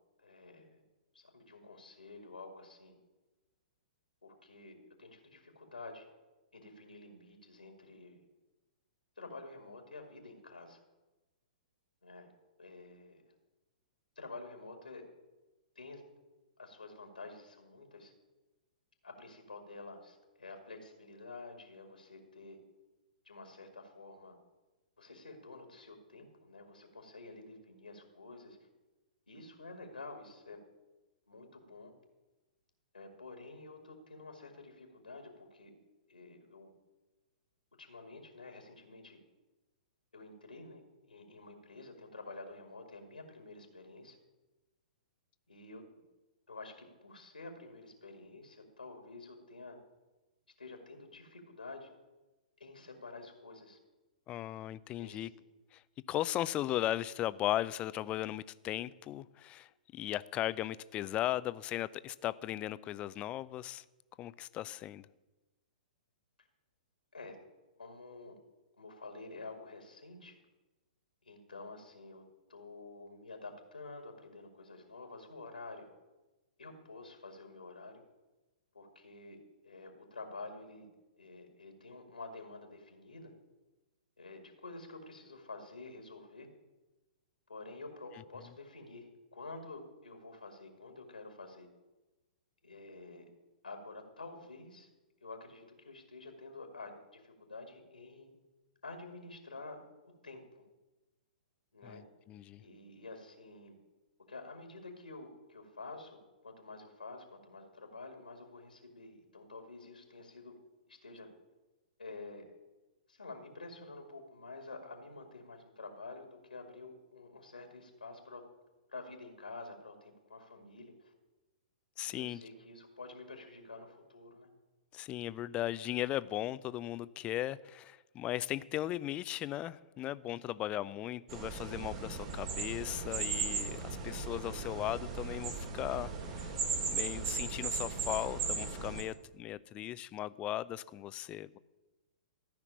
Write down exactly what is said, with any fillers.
eh, sabe, de um conselho, algo assim, porque eu tenho tido dificuldade em definir limites entre trabalho remoto e a vida em casa, né. Eh, Trabalho remoto, eh, tem as as suas vantagens e são muitas. A principal delas é a flexibilidade, é você ter, de uma certa forma, você ser dono do seu tempo, né, você consegue ali definir as coisas, e isso é legal, isso é muito bom. Eh, porém eu estou tendo uma certa dificuldade porque, eh, eu ultimamente, né, recentemente eu entrei, né, em em uma empresa, tenho trabalhado remoto, é a minha primeira experiência, e eu eu acho que por ser a primeira experiência, talvez eu tenha esteja tendo dificuldade em separar as coisas. Ah, entendi. Esse E quais são os seus horários de trabalho? Você está trabalhando muito tempo e a carga é muito pesada? Você ainda tá está aprendendo coisas novas? Como que está sendo? é, como como eu falei, é algo recente, então, assim, eu tô me adaptando, aprendendo coisas novas. O horário, eu posso fazer o meu horário, porque, eh, o trabalho ele, eh, ele tem um uma demanda definida, eh, de coisas que eu preciso fazer, resolver, porém eu pro posso Uhum. definir quando eu vou fazer, quando eu quero fazer. Eh, Agora talvez, eu acredito que eu esteja tendo a dificuldade em administrar o tempo, Ah, né. entendi. E e assim, porque à medida que eu que eu faço, quanto mais eu faço, quanto mais eu trabalho, mais eu vou receber. Então talvez isso tenha sido esteja, eh, sei lá, me pressionando um pouco mais a a me manter mais no trabalho do que abrir um um certo espaço para para a vida em casa, para o tempo com a família, e eu Sim, sei que isso pode me prejudicar no futuro, né. sim, é verdade. Dinheiro é bom, todo mundo quer, mas tem que ter um limite, né? Não é bom trabalhar muito, vai fazer mal para sua cabeça e as pessoas ao seu lado também vão ficar meio sentindo sua falta, vão ficar meio meio triste, magoadas com você.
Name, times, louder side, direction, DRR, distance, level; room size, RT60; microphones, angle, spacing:
voice 1, 0.2-0.8 1.1-2.9 4.2-6.1 6.5-8.2 9.2-10.8 12.0-12.3 12.6-13.2 14.2-15.0 15.8-16.0 16.6-18.1 19.0-22.6 23.3-24.4 25.0-28.6 29.3-30.6 31.3-31.9 32.9-35.7 36.1-36.7 37.8-39.2 40.1-44.2 45.5-45.8 46.5-49.8 50.6-51.9 52.6-53.8 55.0-55.2 67.1-67.4 67.8-68.4 68.8-70.4 71.2-72.2 72.5-75.9 76.6-78.0 78.7-79.4 79.6-80.9 81.2-83.3 84.2-86.5 87.5-91.7 92.6-93.3 93.6-94.9 95.2-98.3 98.8-100.6 101.7-102.0 102.6-103.8 104.3-110.5 110.9-111.3 112.0-112.5 113.1-118.4 118.9-121.1 122.0-124.5, left 3 dB, 85° left, 4 dB, 2.1 m, -49 dB
voice 2, 54.3-55.3 55.7-55.8 56.1-63.8 64.2-65.1 101.8-102.6 122.0-122.4 124.9-136.5 136.9-141.6, left 13 dB, 25° left, 17 dB, 0.4 m, -37 dB
sound 1, 131.3-139.0, right 5 dB, 45° right, 2.4 m, -37 dB
14.0 x 5.9 x 9.8 m, 1.1 s
figure-of-eight pair, 115°, 5 cm